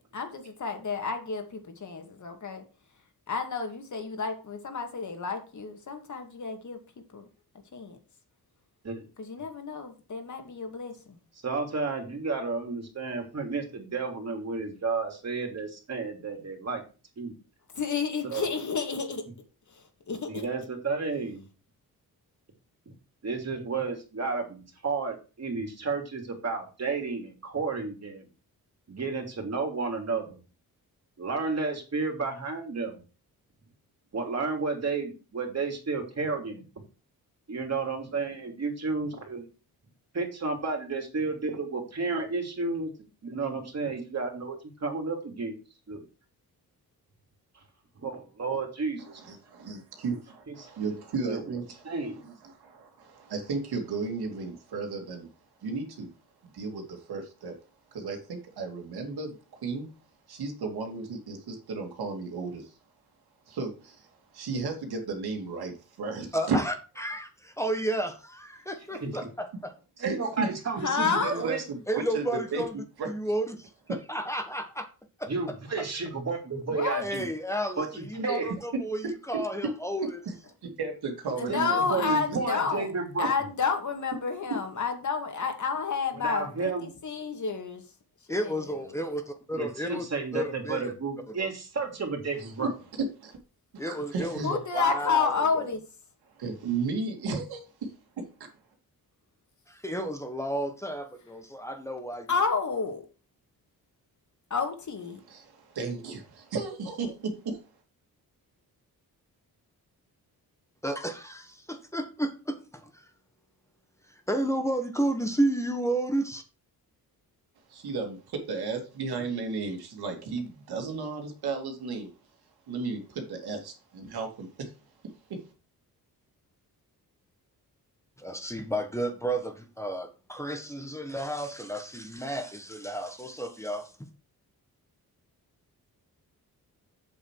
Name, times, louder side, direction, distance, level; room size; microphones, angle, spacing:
voice 1, 0.1-2.6 3.3-6.8 7.1-7.3 7.7-8.0 9.2-11.2 17.7-19.2 19.7-20.4 70.8-71.4 76.7-77.0 81.4-82.9 83.2-87.8 88.3-88.9 94.4-95.8 102.3-103.0 104.5-105.2, left 5 dB, 50° left, 2.3 m, -30 dB
voice 2, 11.4-16.8 17.2-17.3 18.2-18.5 20.3-21.4 23.2-28.2 28.9-30.4 31.2-33.0 34.1-36.6 37.5-39.4 40.1-42.9 43.2-45.5 45.9-46.0 48.0-49.2 50.5-50.6 51.3-51.5 51.8-52.2 69.0-69.1 70.0-71.6 75.3-77.2 77.8-78.5 81.5-83.3 86.1-86.9 89.6-92.7, right 4 dB, 45° right, 3.2 m, -32 dB
voice 3, 49.2-51.9 52.2-55.3 55.6-56.1 56.5-57.5 57.9-59.9 60.3-62.7 63.5-64.1 64.3-66.6 70.0-70.5 71.0-72.2 72.5-72.6 73.0-73.1 78.1-78.4 80.6-82.1 92.4-92.7 93.0-93.4 93.7-94.5 96.4-98.5 105.3-107.6 117.7-122.1 122.7-124.7 125.3-125.4, right 4 dB, 90° right, 2.8 m, -34 dB
voice 4, 66.3-69.7 71.9-74.9 75.2-75.3 77.0-80.2 88.3-90.0 90.3-90.9 91.3-91.5 93.8-95.7 99.7-102.3 110.8-113.1 114.1-116.4 128.2-133.9, right 1 dB, 10° left, 1.5 m, -32 dB
8.0 x 7.1 x 4.8 m
cardioid pair, 105°, 37 cm